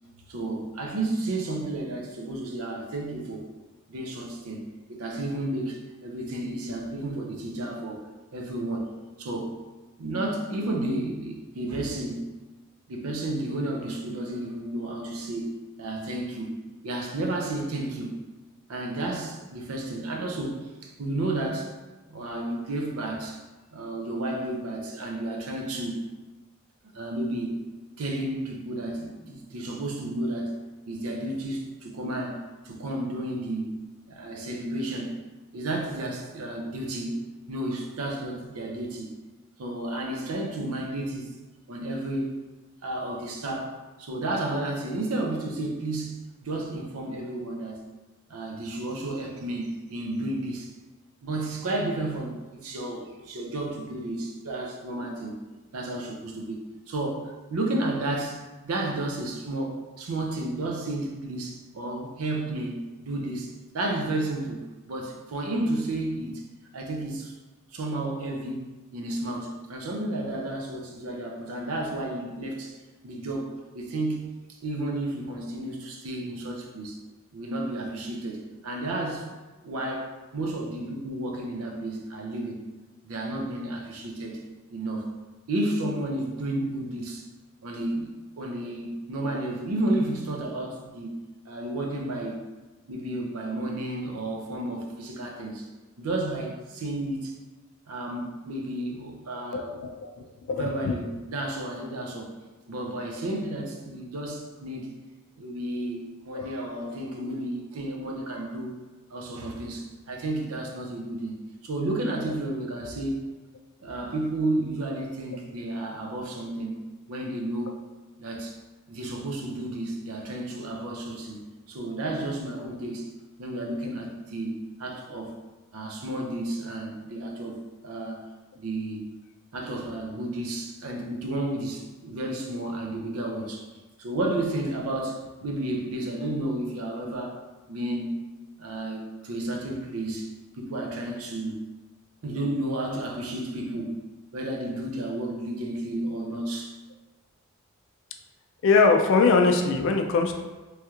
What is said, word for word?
So at least saying something like that, you're supposed to say, ah, thank you for doing such thing. It has even make everything easier, even for the teacher, for everyone. So not even the the person, the person, the owner of the school doesn't even know how to say uh, thank you. He has never said thank you, and that's the first thing. And also, we know that uh, you gave birth, uh, your wife gave birth, and you are trying to uh, maybe telling people that they're supposed to know that it's their duty to come and to come during the uh, celebration. Is that just uh, duty? No, it's, that's not their duty. So and it's trying to mandate it on every uh, of the staff. So that's another thing. Instead of me to say, please just inform everyone that uh, they should also help me in doing this. But it's quite different from it's your it's your job to do this. That's normal thing. That's how it's supposed to be. So looking at that, that's just a small small thing. Just saying please or help me do this. That is very simple. But for him to say it, I think it's somehow heavy in his mouth. And something like that, that's what usually happens. And that's why he left the job. They think even if he continues to stay in such place, he will not be appreciated. And that's why most of the people working in that place are leaving. They are not being appreciated enough. If someone is doing good deeds on a on a normal level, even if it's not about the uh, rewarding by maybe by money or form of physical things, just by saying it, um, maybe uh, verbally, that's all. I think that's all. But by saying that, we just need maybe money or think maybe think money can do all sort of things. I think that's not a good thing. So looking at it, we can say uh, people usually think they are above something when they know that they're supposed to do this, they are trying to avoid something. So that's just my own takes when we are looking at the act of uh, small deeds and the act of uh, the act of uh, good deeds and the one which is very small and the bigger ones. So what do you think about maybe a place? I don't know if you have ever been uh, to a certain place. People are trying to you don't know how to appreciate people, whether they do their work diligently or not. Yeah, for me, honestly, when it comes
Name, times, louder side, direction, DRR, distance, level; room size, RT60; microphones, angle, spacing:
voice 1, 0.3-3.4 3.9-8.9 9.2-9.6 10.0-12.3 12.9-16.6 16.8-18.2 18.7-21.7 22.1-23.4 23.7-26.1 26.9-27.6 28.0-30.5 30.9-32.4 32.6-35.1 35.5-37.2 37.5-39.1 39.6-41.4 41.7-42.4 42.8-43.7 44.0-47.8 48.3-50.7 51.2-55.4 55.7-66.4 66.7-67.3 67.7-72.7 73.0-74.3 74.6-77.0 77.3-79.3 79.6-82.7 83.0-84.4 84.7-85.2 85.5-87.3 87.6-91.2 91.5-92.4 92.9-95.7 96.0-97.3 97.9-99.8 100.6-102.3 102.7-104.9 105.4-108.7 109.1-113.2 113.8-116.8 117.1-117.8 118.2-118.6 118.9-121.4 121.7-123.1 123.4-125.3 125.7-128.2 128.6-129.0 129.5-133.7 134.0-137.4 137.7-138.2 138.6-141.6 142.2-144.0 144.3-146.8, right 1 dB, 85° right, 1 dB, 0.5 m, -32 dB
voice 2, 99.5-100.1 100.5-101.0 106.3-106.4 148.6-150.3, left 4 dB, 60° left, 4 dB, 0.3 m, -21 dB
3.2 x 2.9 x 2.3 m, 1.2 s
head